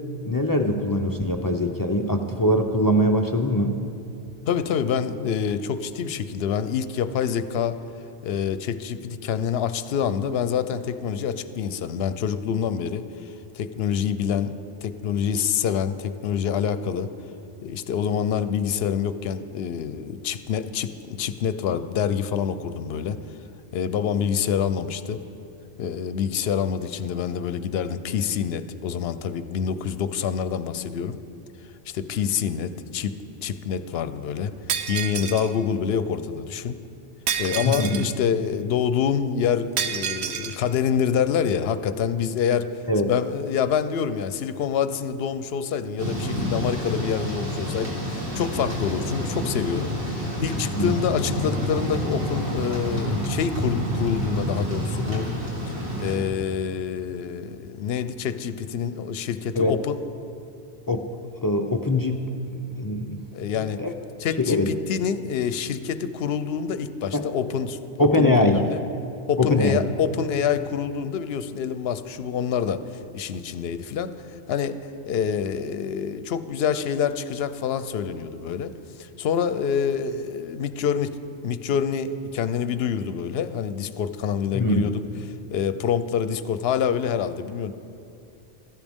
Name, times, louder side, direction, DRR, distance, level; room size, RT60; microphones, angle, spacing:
voice 1, 0.3-3.8 37.7-38.0 42.9-43.1 50.7-51.0 59.6-59.8 60.9-61.1 61.4-63.2 63.8-63.9 64.4-64.7 67.1-67.3 68.0-68.6 69.4-69.8 84.5-85.0, left 1 dB, 30° left, 5 dB, 0.4 m, -22 dB
voice 2, 4.5-7.8 8.2-13.3 13.5-17.1 17.6-23.2 23.7-25.2 25.8-31.2 31.9-33.1 33.4-34.5 34.9-36.7 37.4-42.7 43.0-55.3 56.0-60.0 63.3-63.8 64.2-68.8 69.3-72.8 73.1-74.1 74.5-74.8 75.1-78.7 79.0-81.2 81.4-85.0 85.5-87.7, left 7 dB, 70° left, 12 dB, 0.8 m, -26 dB
Shatter, 34.7-35.5 37.3-38.1 39.8-40.6, right 8 dB, 80° right, 1.0 m, -28 dB
Thunder / Rain, 46.0-56.2, equal, 55° right, 2.3 m, -28 dB
16.0 x 13.5 x 3.6 m, 2.6 s
omnidirectional pair, 1.1 m